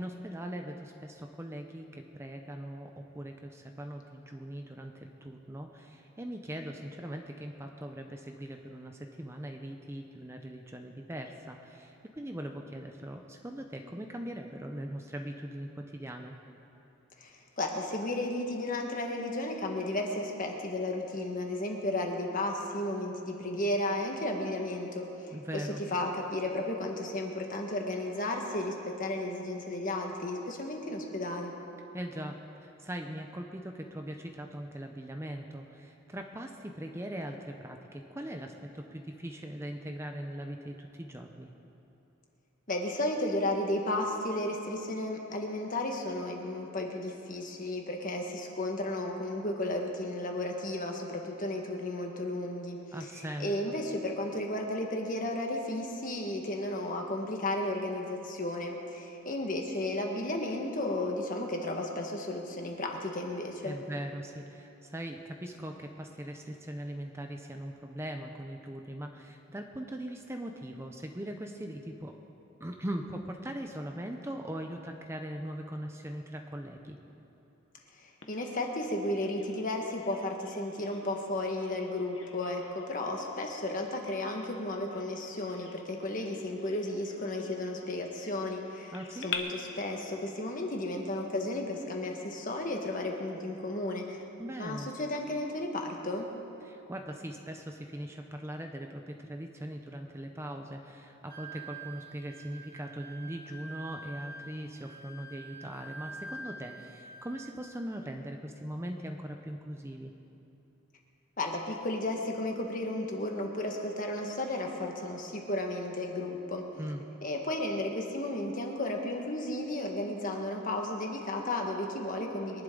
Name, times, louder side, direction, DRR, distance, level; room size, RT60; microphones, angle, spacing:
voice 1, 0.0-16.3 25.3-25.8 31.9-41.5 52.9-53.5 63.6-72.2 72.6-77.0 88.9-89.3 94.4-94.9 96.6-110.1 116.8-117.0, right 1 dB, 15° right, 3 dB, 0.7 m, -40 dB
voice 2, 17.2-25.1 25.5-31.5 42.7-63.8 78.0-94.2 94.6-96.3 111.4-116.7 117.2-122.6, left 1 dB, 40° left, 1 dB, 1.6 m, -34 dB
Bird vocalization bird call bird song, 78.2-89.4, left 8 dB, 65° left, 1.1 m, -48 dB
Wind instrument woodwind instrument, 101.3-107.5, right 2 dB, 50° right, 2.3 m, -46 dB
23.0 x 11.5 x 3.9 m, 3.0 s
head